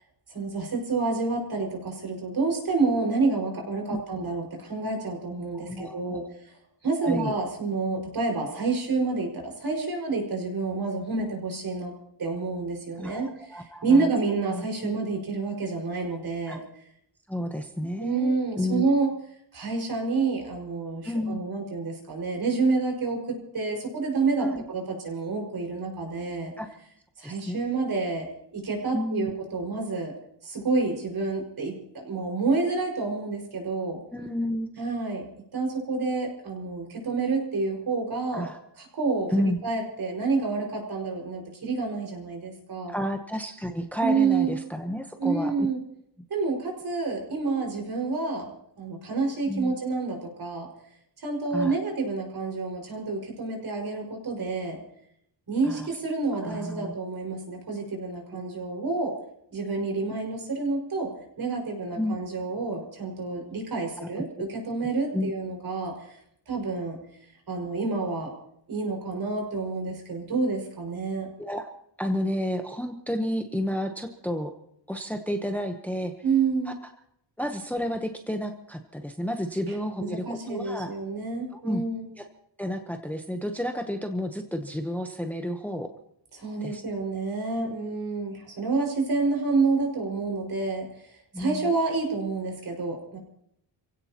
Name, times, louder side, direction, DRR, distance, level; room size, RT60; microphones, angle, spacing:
voice 1, 0.3-6.5 6.8-11.9 12.2-16.6 18.0-19.1 19.5-26.5 27.2-28.3 28.5-30.1 30.4-34.0 34.8-35.3 35.5-38.5 38.8-43.0 44.0-44.5 45.2-45.8 46.3-48.5 48.8-50.7 51.2-54.8 55.5-59.1 59.5-61.1 61.4-66.2 66.5-67.0 67.5-68.3 68.7-71.3 76.2-76.7 80.0-82.1 86.4-93.2, right 3 dB, 60° right, 1 dB, 5.3 m, -28 dB
voice 2, 5.5-6.3 7.0-7.3 13.0-14.1 14.5-14.9 16.5-16.6 17.3-18.9 21.0-21.4 24.4-24.6 26.6-26.7 27.2-27.7 28.9-29.3 34.1-34.7 38.3-38.6 39.3-39.6 42.9-45.5 49.5-49.8 51.5-51.8 55.7-55.9 56.4-56.9 58.3-58.4 61.9-62.2 64.0-64.2 65.1-65.3 71.4-71.7 72.0-74.5 74.9-76.1 76.7-76.8 77.4-80.9 81.5-81.8 82.2-82.3 82.6-85.9 86.6-86.8 91.3-91.7, equal, 5° left, 5 dB, 0.9 m, -31 dB
29.5 x 16.5 x 2.9 m, 0.72 s
wide cardioid pair, 140°, 43 cm